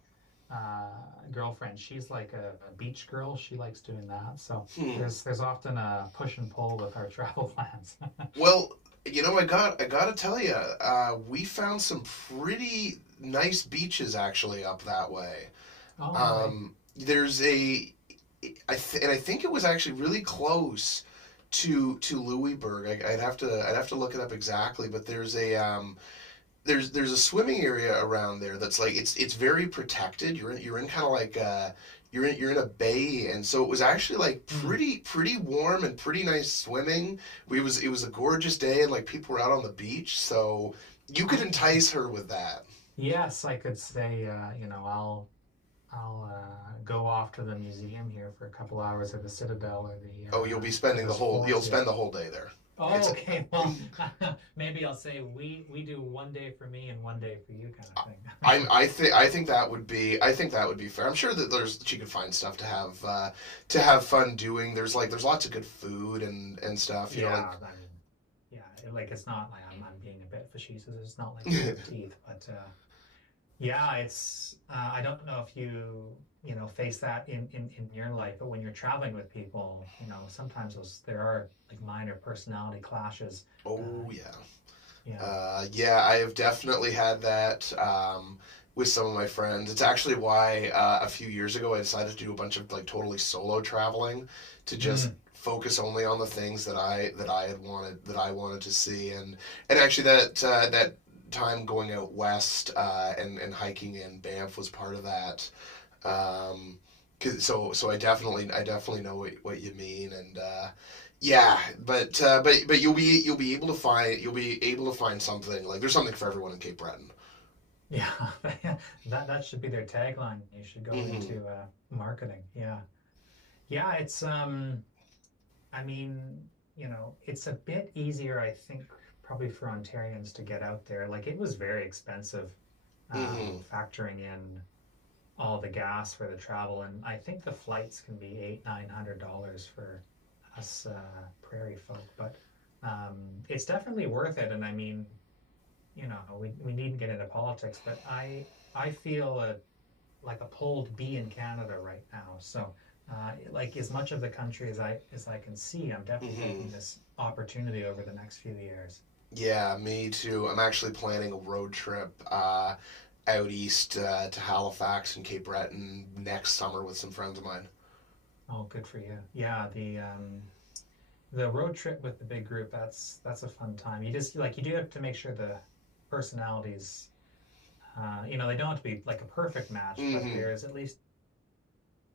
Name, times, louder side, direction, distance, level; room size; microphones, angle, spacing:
voice 1, 0.5-4.6 4.9-8.5 16.0-16.5 34.5-34.8 41.3-41.8 43.0-45.2 45.9-51.7 52.8-58.3 67.1-68.0 68.5-72.7 73.6-83.4 83.8-84.1 85.0-85.3 94.8-95.1 117.9-122.8 123.7-124.8 125.7-126.5 126.8-132.5 133.1-134.6 135.4-140.0 140.5-142.3 142.8-145.1 145.9-148.4 148.7-149.6 150.2-159.0 168.5-170.4 171.3-175.6 176.1-177.1 177.8-180.9, left 2 dB, 70° left, 1.6 m, -36 dB
voice 2, 4.7-5.1 8.3-8.6 9.0-15.9 16.1-16.7 16.9-17.8 18.7-26.4 26.6-42.8 50.3-52.5 53.6-53.8 58.4-67.4 71.4-71.9 83.6-84.4 85.2-95.0 95.4-100.9 101.2-106.7 107.2-117.4 120.9-121.3 133.1-133.6 156.2-156.7 159.3-167.7 180.0-180.4, left 1 dB, 40° left, 1.5 m, -28 dB
3.2 x 2.6 x 2.2 m
head